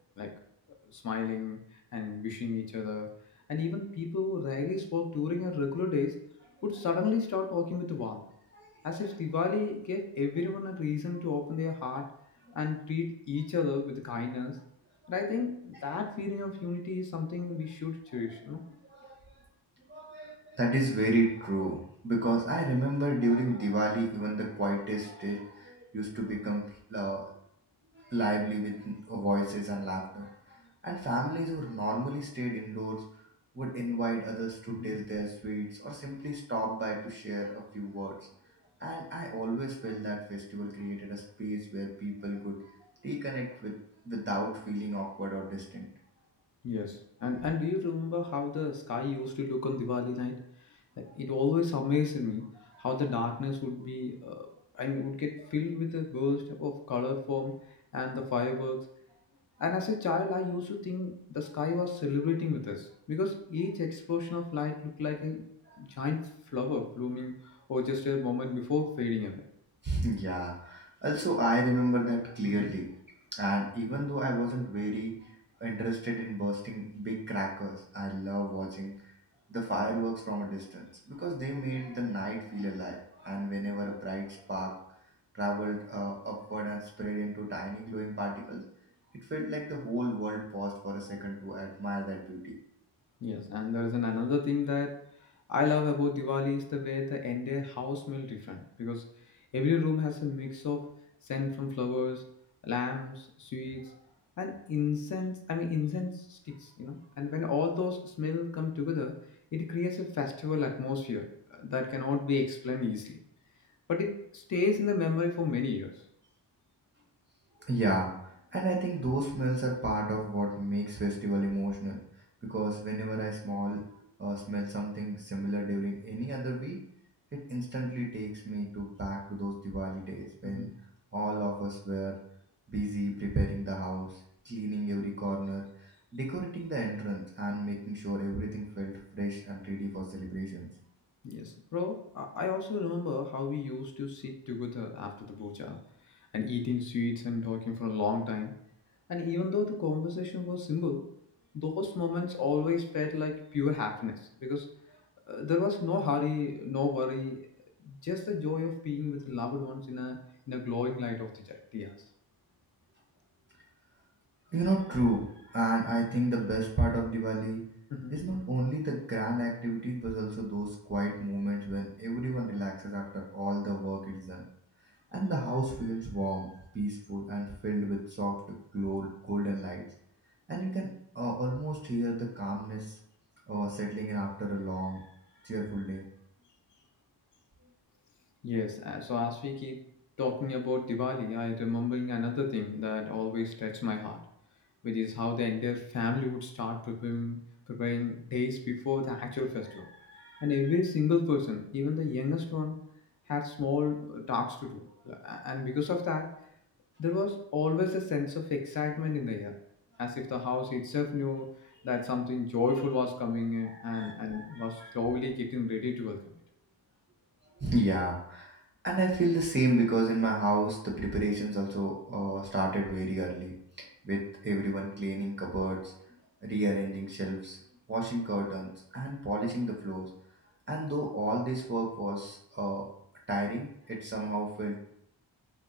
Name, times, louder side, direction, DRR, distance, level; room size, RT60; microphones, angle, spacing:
voice 1, 0.9-1.6 1.9-3.1 3.5-6.2 6.6-8.3 8.8-12.1 12.5-14.6 15.1-18.6 34.8-35.0 46.6-50.5 51.0-52.5 52.8-54.5 54.7-57.5 57.9-58.9 59.6-65.4 65.8-66.2 66.5-69.4 72.4-72.7 93.2-95.0 95.5-99.0 99.5-100.9 101.3-102.3 102.6-103.9 104.4-109.2 109.5-113.1 113.9-115.9 130.4-130.7 141.2-145.8 146.3-148.6 149.1-151.1 151.5-154.7 155.3-157.5 157.8-160.2 160.5-161.9 167.9-168.2 188.4-189.9 190.2-194.2 194.8-197.4 197.8-199.9 200.4-202.8 203.3-204.8 205.0-206.4 207.0-209.5 210.0-211.5 211.8-216.3, left 5 dB, 40° left, 4 dB, 0.4 m, -32 dB
voice 2, 8.5-9.0 12.5-12.6 15.0-15.1 15.7-15.9 18.9-19.2 19.9-27.3 27.9-33.0 33.5-38.2 38.8-42.7 43.0-43.7 44.0-45.9 51.0-51.1 52.7-52.8 69.8-72.9 73.3-75.3 75.6-78.9 79.5-84.7 85.3-88.6 89.1-92.5 117.7-122.0 122.4-123.8 124.2-126.8 127.3-130.7 131.1-132.2 132.7-134.2 134.4-140.7 164.5-167.7 168.1-174.5 175.1-179.9 180.5-180.9 181.1-183.0 183.5-185.1 185.4-186.1 200.1-200.6 213.6-214.9 217.6-225.9 226.4-227.6 227.9-230.1 230.7-232.9 233.3-234.8, right 1 dB, 25° right, -1 dB, 0.5 m, -32 dB
2.8 x 2.1 x 2.4 m, 0.71 s
cardioid pair, 75°, 48 cm